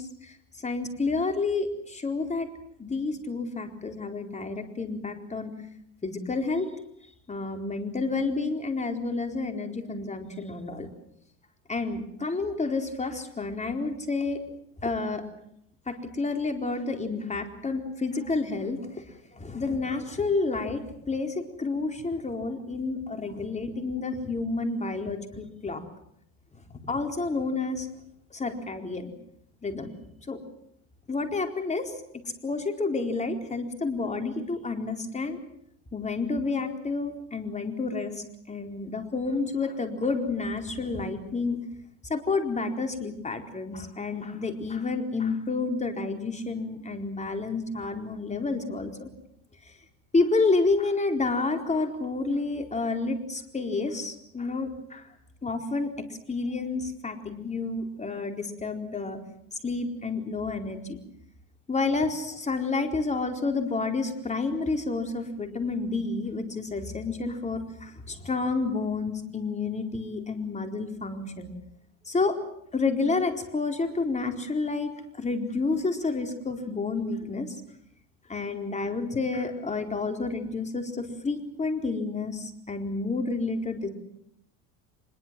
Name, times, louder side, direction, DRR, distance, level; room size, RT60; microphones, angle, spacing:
voice 1, 0.0-2.5 2.8-5.5 6.0-6.7 7.3-10.9 11.7-14.4 14.8-15.2 15.9-19.1 19.3-25.8 26.8-27.9 28.3-29.1 29.6-29.9 30.3-30.4 31.1-31.9 32.4-35.4 35.9-41.6 42.1-49.1 50.1-55.0 55.4-59.2 59.6-61.0 61.7-71.5 72.1-72.4 72.7-77.6 78.3-83.9, left 3 dB, 15° left, 5 dB, 4.3 m, -30 dB
25.5 x 21.5 x 7.7 m, 0.72 s
supercardioid pair, 100°, 40 cm